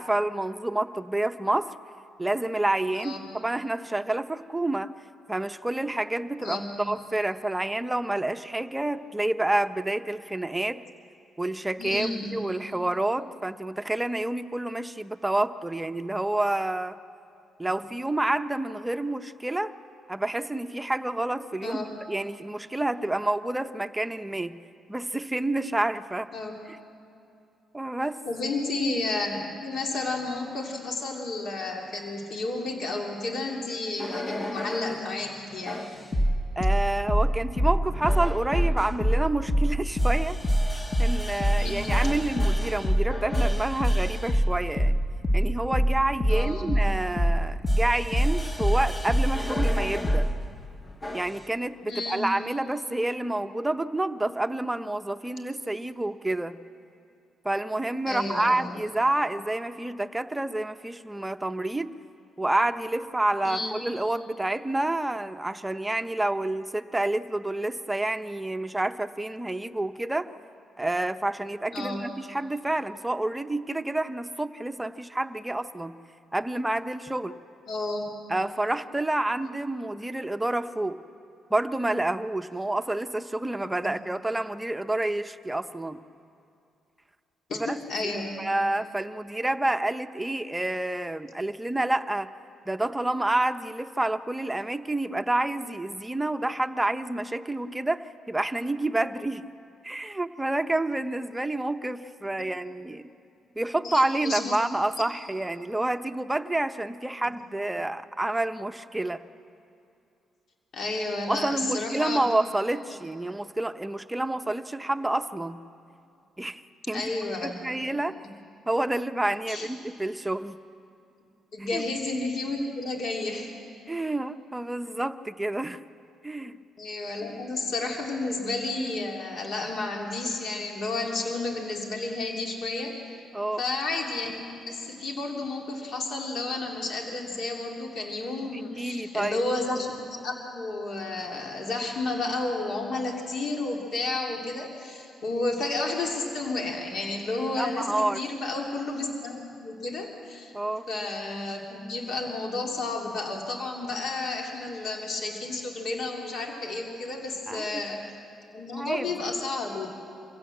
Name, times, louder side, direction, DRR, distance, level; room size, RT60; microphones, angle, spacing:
voice 1, 0.0-1.7 2.2-4.9 5.3-10.8 11.4-17.0 17.6-19.7 20.1-24.6 24.9-26.3 27.7-28.2 36.6-40.4 41.0-45.0 45.3-50.3 51.1-56.6 57.4-61.9 62.4-70.3 70.8-75.9 76.3-77.3 78.3-81.0 81.5-86.0 87.5-87.8 88.4-92.3 92.7-99.5 99.8-103.1 103.6-109.2 111.3-115.6 116.4-117.2 117.4-118.2 118.7-120.6 121.7-121.8 123.9-125.8 126.2-126.6 133.3-133.6 138.5-139.4 147.6-148.2 150.5-150.9 157.5-157.9 158.7-159.1, right 2 dB, 10° right, 9 dB, 0.8 m, -28 dB
voice 2, 6.4-6.9 11.8-12.3 21.6-21.9 26.3-26.6 28.2-35.8 41.6-42.0 46.3-46.6 51.9-52.3 58.1-58.7 63.4-63.7 69.7-69.8 71.7-72.0 77.7-78.1 83.8-83.9 87.5-88.4 103.8-104.6 107.2-107.3 110.7-112.2 116.9-117.8 119.5-119.7 121.5-123.5 126.8-133.2 133.6-150.5 150.9-158.1 158.5-159.9, left 2 dB, 60° left, 0 dB, 2.9 m, -31 dB
sound 1, 34.0-35.0 35.7-50.3 51.0-51.4, equal, 20° left, 1.3 m, -25 dB
26.0 x 16.0 x 7.8 m, 2.5 s
cardioid pair, 90°, 0 cm